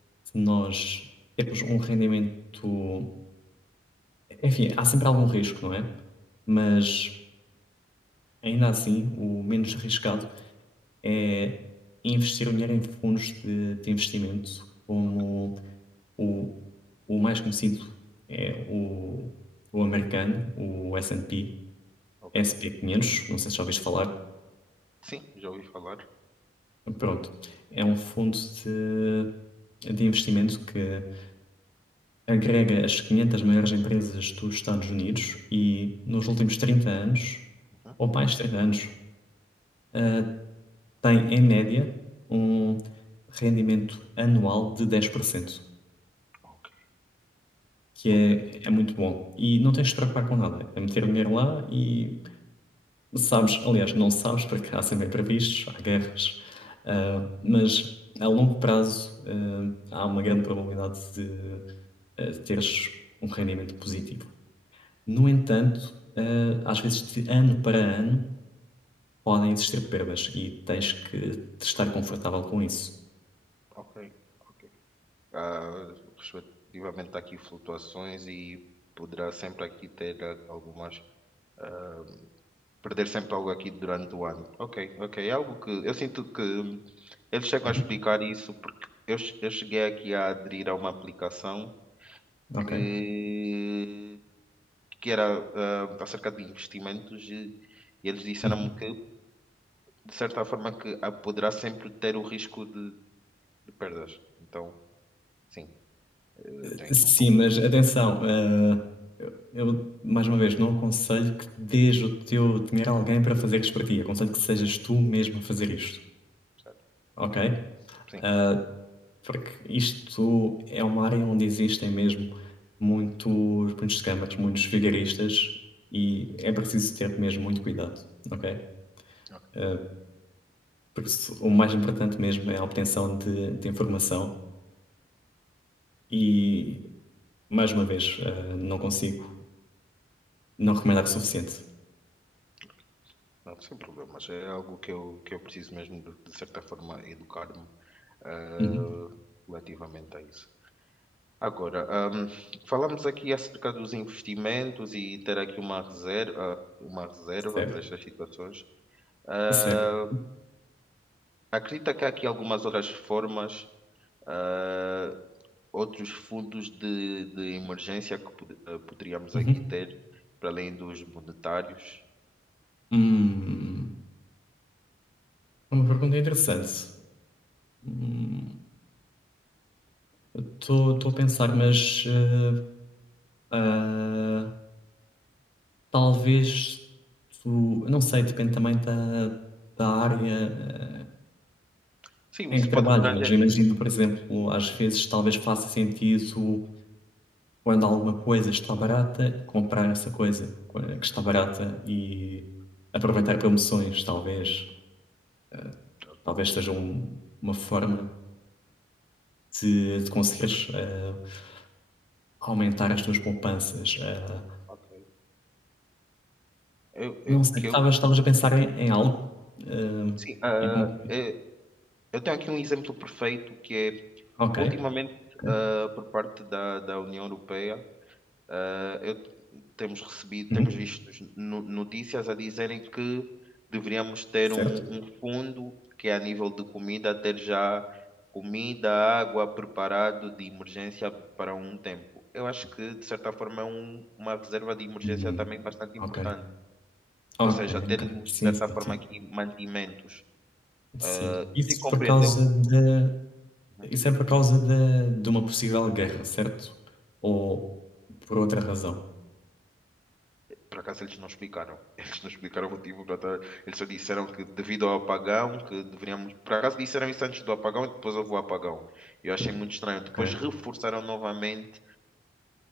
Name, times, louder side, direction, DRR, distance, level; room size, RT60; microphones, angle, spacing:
voice 1, 0.3-1.0 1.4-3.1 4.4-5.9 6.5-7.1 8.4-10.4 11.0-11.5 12.0-15.5 16.2-16.5 17.1-17.9 18.3-19.3 19.7-21.5 22.3-24.1 26.9-29.3 29.8-31.3 32.3-37.4 38.0-38.9 39.9-40.3 41.0-41.9 42.3-42.8 43.3-45.6 48.0-52.1 53.1-57.9 58.1-61.6 62.2-62.9 63.2-64.0 65.1-65.9 66.2-68.2 69.3-72.9 92.5-92.9 98.4-98.5 106.6-108.8 109.2-111.3 111.6-116.0 117.2-117.5 117.9-118.6 119.2-122.5 122.8-125.5 125.9-127.9 128.3-128.6 129.5-129.8 131.0-134.3 136.1-136.8 137.5-139.3 140.6-141.6 148.6-148.8 157.6-157.7 159.5-159.7 169.3-169.6 172.9-173.9 175.7-176.9 177.8-178.5 180.3-182.6 183.5-184.5 185.9-186.8 187.4-189.3 189.8-191.0 192.5-196.6 197.7-202.4 202.9-204.6 205.5-205.7 206.2-208.1 209.5-211.6 212.4-214.4 217.3-219.2 219.6-220.2 220.7-220.8 224.4-224.7 225.4-225.5 230.5-230.7 234.6-234.7 245.0-245.4 246.0-246.3 247.4-247.9 248.4-248.5 250.9-253.1 253.8-256.7 257.2-257.6 258.3-259.0 270.2-270.3, left 1 dB, 30° left, 7 dB, 1.1 m, -25 dB
voice 2, 25.0-26.0 37.8-37.9 46.4-46.6 73.7-74.1 75.3-76.4 76.7-78.6 79.0-79.7 80.0-81.0 81.6-82.3 82.8-88.6 89.1-91.7 92.0-92.2 92.7-94.2 95.0-98.9 100.0-103.0 103.8-104.2 104.5-104.7 105.5-105.7 106.4-107.3 118.1-118.2 129.3-129.4 143.5-147.7 148.2-149.1 149.5-150.4 151.4-156.5 156.8-158.0 158.4-158.6 159.2-160.1 161.5-163.7 164.3-165.1 165.7-169.4 169.7-169.9 170.4-172.0 192.3-193.3 194.7-194.8 206.1-206.2 214.7-215.0 216.9-217.8 220.2-221.3 222.1-223.4 223.6-223.9 224.6-225.1 225.4-227.8 228.5-229.2 229.5-233.2 233.7-235.7 236.0-238.0 238.3-242.0 242.3-246.4 247.4-250.2 251.0-251.5 251.8-252.4 253.8-253.9 260.7-272.0, equal, 5° right, 8 dB, 0.8 m, -33 dB
16.5 x 14.0 x 4.3 m, 1.1 s
head